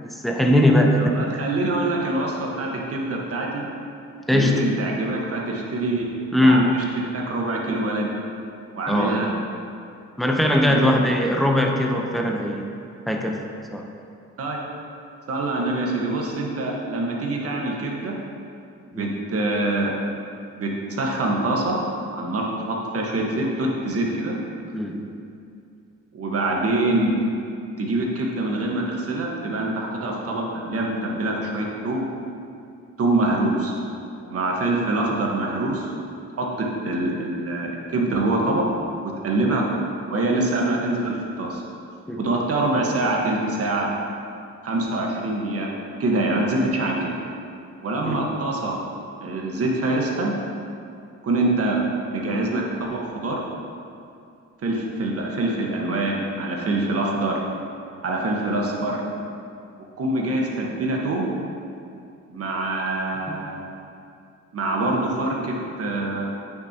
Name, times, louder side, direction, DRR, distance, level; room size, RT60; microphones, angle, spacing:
voice 1, 0.0-1.2 4.3-4.5 6.3-6.7 8.9-9.3 10.2-12.7 13.1-13.4 13.7-13.8 18.9-19.1 24.7-25.0 42.1-42.2 48.0-48.2, left 1 dB, ahead, 1 dB, 0.9 m, -20 dB
voice 2, 1.1-3.7 4.3-6.1 6.4-6.8 7.1-8.2 8.7-9.3 10.6-10.8 14.4-14.6 15.3-18.1 18.9-19.9 20.5-21.8 22.1-24.4 26.1-27.2 27.8-32.1 33.0-33.8 34.2-35.9 36.4-38.7 39.0-39.7 40.1-41.6 42.2-43.9 44.6-45.7 46.0-47.1 47.8-48.8 49.2-50.3 51.2-51.8 52.1-53.4 54.6-57.4 58.0-59.0 60.0-61.3 62.3-63.6 64.5-66.3, right 2 dB, 50° right, -1 dB, 1.5 m, -25 dB
8.9 x 6.8 x 2.9 m, 2.4 s
cardioid pair, 90°, 30 cm